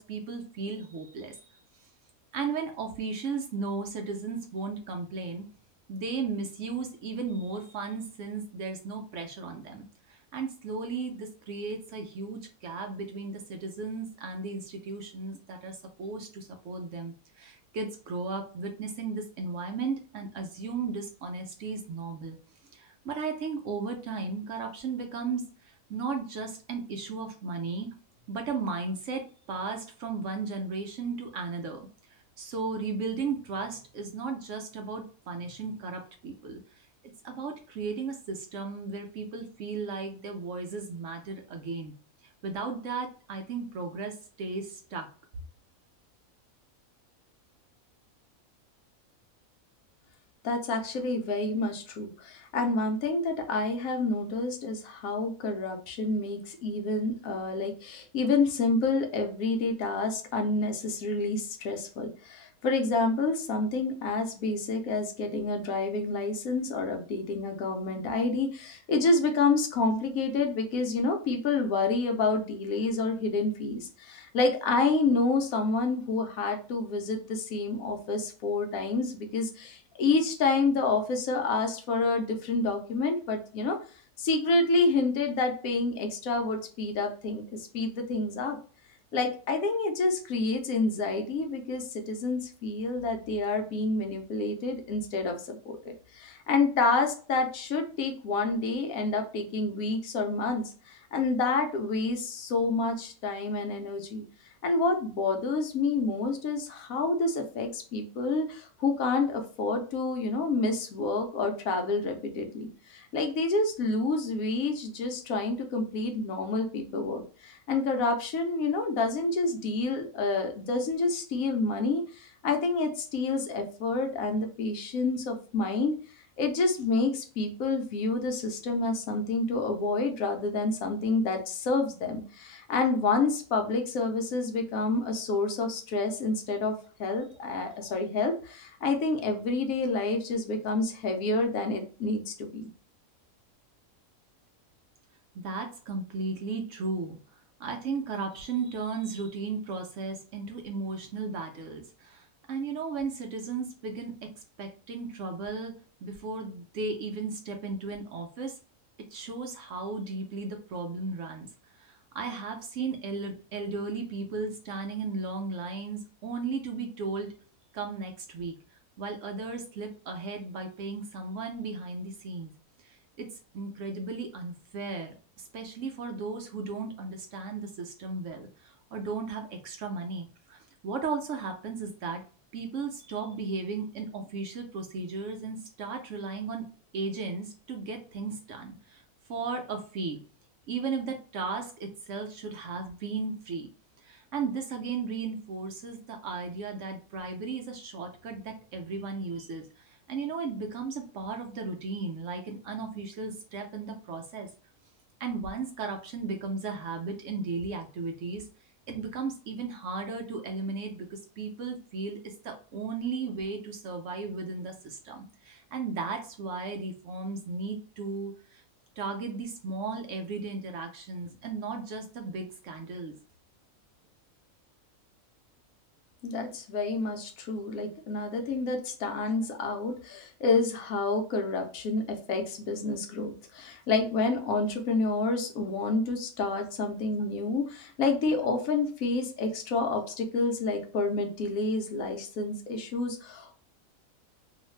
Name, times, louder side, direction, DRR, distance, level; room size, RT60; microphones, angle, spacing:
voice 1, 0.0-1.4 2.3-5.4 5.9-22.4 22.7-27.9 28.3-31.8 32.1-36.9 37.2-41.9 42.4-45.1 145.3-147.2 147.6-154.1 154.6-158.5 159.1-161.5 161.7-167.3 167.7-168.5 169.0-172.5 172.8-173.3 173.5-182.2 182.5-189.0 189.3-190.2 190.7-193.7 194.0-204.5 205.2-208.4 208.9-218.6 219.0-223.1, right 4 dB, 70° right, 4 dB, 0.8 m, -35 dB
voice 2, 50.4-83.8 84.2-87.4 87.7-88.6 89.1-104.2 104.6-125.9 126.4-136.7 137.0-142.7 226.2-243.5, left 3 dB, 75° left, 5 dB, 1.1 m, -28 dB
2.7 x 2.4 x 3.1 m, 0.40 s
omnidirectional pair, 1.5 m